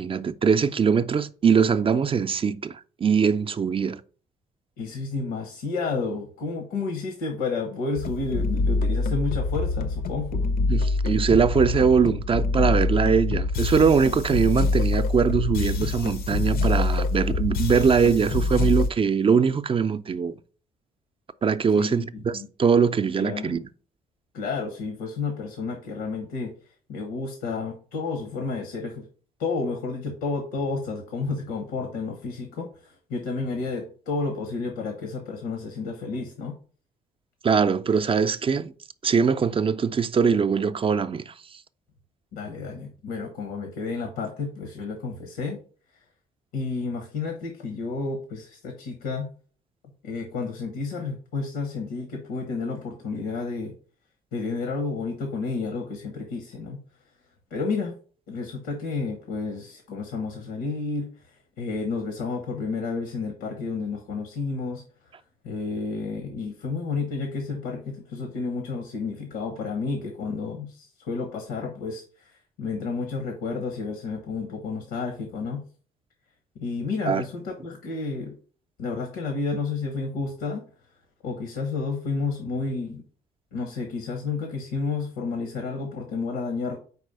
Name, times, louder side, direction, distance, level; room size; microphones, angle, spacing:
voice 1, 0.0-4.0 10.7-20.4 21.4-23.6 37.4-38.7 39.0-41.3 77.1-77.2, right 6 dB, 30° right, 0.5 m, -22 dB
voice 2, 4.8-10.5 21.8-22.5 23.2-23.6 24.3-26.6 26.9-29.1 29.4-36.5 42.3-45.6 46.5-49.3 50.0-53.7 54.3-56.8 57.5-58.0 58.3-64.8 65.4-75.6 76.6-78.4 78.8-80.6 81.2-83.0 83.5-86.8, left 4 dB, 80° left, 1.0 m, -31 dB
sound 1, 8.0-18.9, left 3 dB, 60° left, 0.6 m, -25 dB
4.5 x 4.1 x 5.5 m
supercardioid pair, 60°, 17 cm